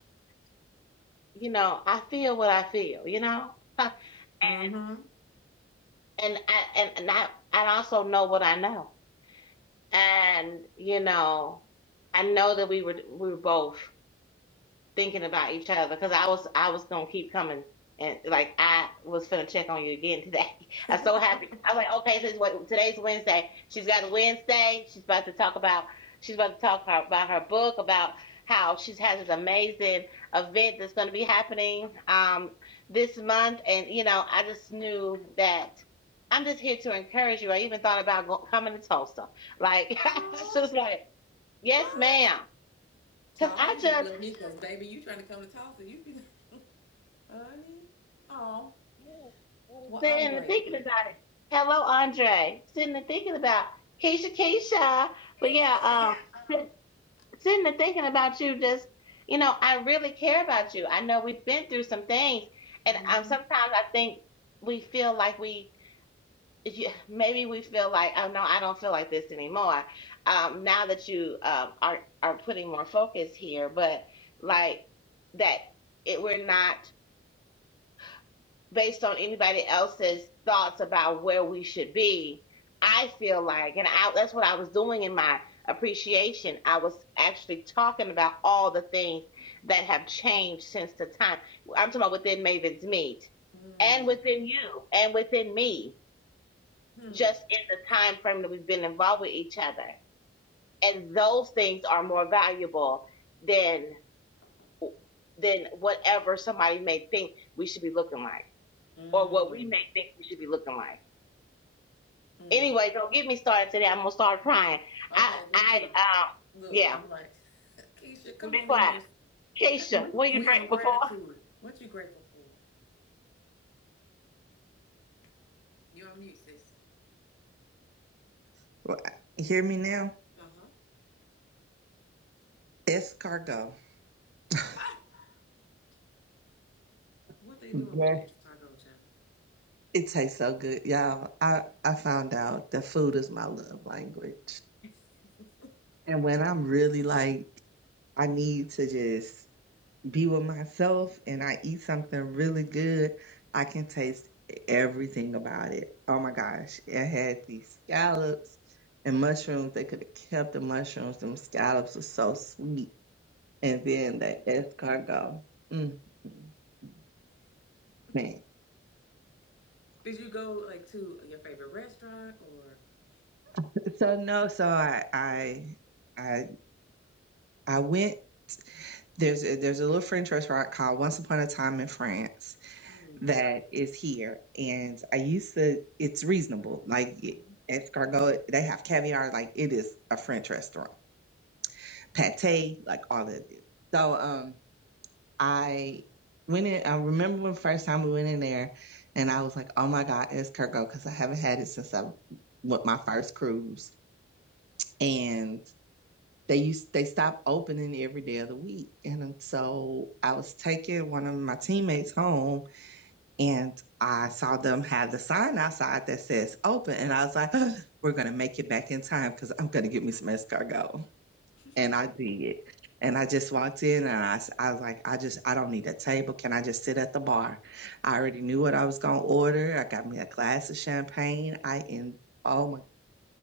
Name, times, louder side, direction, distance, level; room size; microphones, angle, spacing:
voice 1, 1.4-4.7 6.2-8.9 9.9-11.6 12.1-13.9 15.0-17.7 18.0-21.4 21.6-35.7 36.3-41.0 41.6-42.4 43.4-44.1 49.1-49.3 49.7-51.1 51.5-56.1 56.5-56.7 57.4-58.8 59.3-64.2 64.6-65.6 66.7-74.0 74.4-74.8 75.3-75.7 76.1-76.8 78.0-78.2 78.7-82.4 82.8-93.2 93.8-95.9 97.1-99.9 100.8-103.0 103.4-104.0 104.8-104.9 105.4-107.3 107.6-108.4 109.1-111.0 112.5-116.3 116.7-117.0 118.4-119.0 119.6-121.1, left 4 dB, 25° left, 0.4 m, -27 dB
voice 2, 4.4-5.1 20.9-21.4 40.0-40.6 41.8-42.2 43.3-46.6 47.3-47.9 48.3-48.8 49.3-49.4 49.9-50.8 55.4-56.6 57.2-57.3 62.8-63.4 93.5-94.2 97.0-97.3 104.4-104.7 109.0-109.8 112.4-112.6 115.1-115.9 116.5-119.0 119.8-122.6 125.9-126.6 130.4-130.7 134.8-135.3 137.4-139.1 144.8-144.9 145.4-145.7 168.1-168.2 170.0-172.8 182.9-183.3 187.2-187.6 221.6-221.8, left 2 dB, 80° left, 1.5 m, -42 dB
voice 3, 129.4-130.1 132.9-133.8 134.5-134.8 137.7-138.2 139.9-144.6 146.1-147.4 148.2-149.3 150.0-154.2 154.7-157.6 157.9-158.4 159.0-162.9 163.6-165.4 165.7-166.0 166.2-166.5 166.8-166.9 168.1-168.4 173.5-173.7 174.0-175.7 176.2-176.5 177.7-178.1 178.7-187.3 187.7-190.9 191.7-193.6 193.9-194.6 195.4-196.0 196.5-202.1 202.6-203.9 205.0-205.6 206.5-213.0 213.4-213.7 214.0-221.1 221.8-222.5 223.0-232.1 232.4-232.8, right 3 dB, 60° right, 0.8 m, -29 dB
12.0 x 10.0 x 2.3 m
head